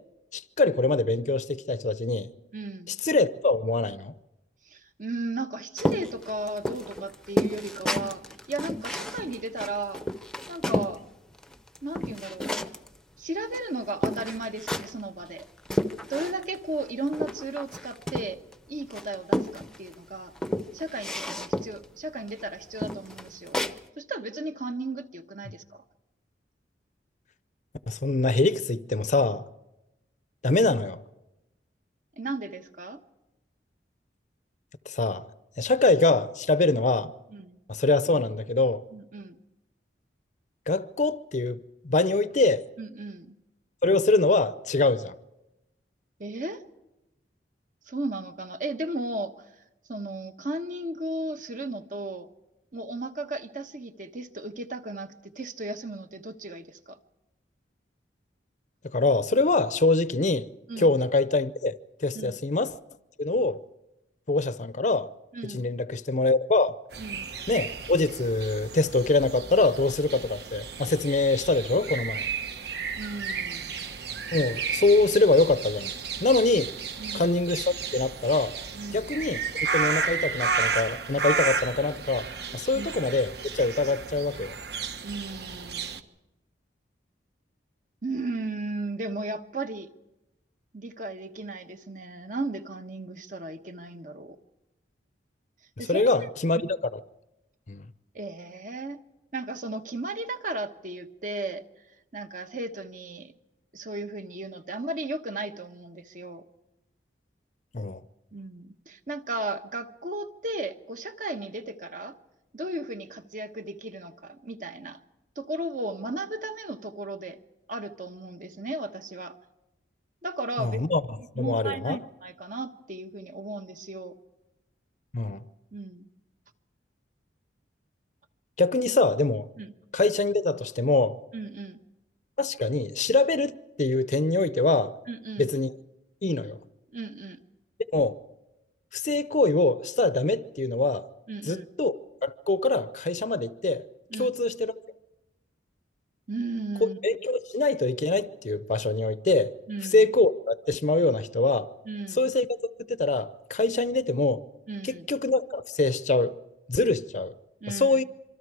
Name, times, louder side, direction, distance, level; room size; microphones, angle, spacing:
voice 1, 0.3-2.3 2.9-4.1 27.9-29.4 30.4-31.0 34.9-35.2 35.6-37.1 37.7-38.8 40.7-42.6 43.8-45.1 58.9-60.5 60.8-62.8 63.2-63.6 64.3-65.1 65.4-66.8 67.5-72.2 74.3-75.9 76.2-76.7 77.1-78.6 78.9-79.4 79.7-82.3 82.5-84.5 95.9-97.0 97.7-97.8 107.7-108.0 120.6-121.0 121.4-122.0 125.1-125.4 128.6-129.5 129.9-131.2 132.4-134.9 135.4-135.7 136.2-136.6 137.9-138.1 138.9-141.0 141.5-141.9 142.2-143.8 144.2-144.7 146.8-149.5 149.9-151.7 152.1-152.5 152.9-154.4 154.8-156.3 156.7-157.3 157.7-158.0, left 3 dB, 40° left, 0.7 m, -24 dB
voice 2, 2.5-2.9 4.6-10.0 10.5-11.0 11.8-12.6 13.2-15.5 16.1-18.4 18.7-20.3 20.7-23.6 24.0-25.8 32.2-33.0 37.3-37.6 38.9-39.4 42.8-43.3 46.2-46.6 47.9-49.5 49.9-52.3 52.7-57.0 60.7-60.9 62.1-62.3 65.3-65.7 67.0-67.3 73.0-73.8 77.0-77.3 78.7-79.1 82.7-82.9 85.0-86.0 88.0-89.9 90.7-94.4 95.8-96.1 98.1-99.0 99.3-101.6 102.1-103.3 103.7-106.4 108.3-112.1 112.5-115.0 115.4-117.4 117.7-119.4 120.2-120.8 121.3-124.1 125.7-126.1 129.6-129.7 131.3-131.8 135.1-135.5 136.9-137.4 141.3-141.6 144.1-144.3 146.3-147.0 149.7-150.1 151.8-152.3 154.7-155.0 157.6-158.0, right 2 dB, 45° right, 1.2 m, -35 dB
sound 1, 5.8-11.0 11.4-12.9 13.5-13.6 14.0-15.0 15.4-16.6 16.8-18.5 18.9-19.9 20.4-21.8 22.3-22.4 22.8-23.8, left 1 dB, 5° left, 0.8 m, -31 dB
sound 2, 66.9-86.0, right 5 dB, 65° right, 1.3 m, -33 dB
26.0 x 24.5 x 4.8 m
head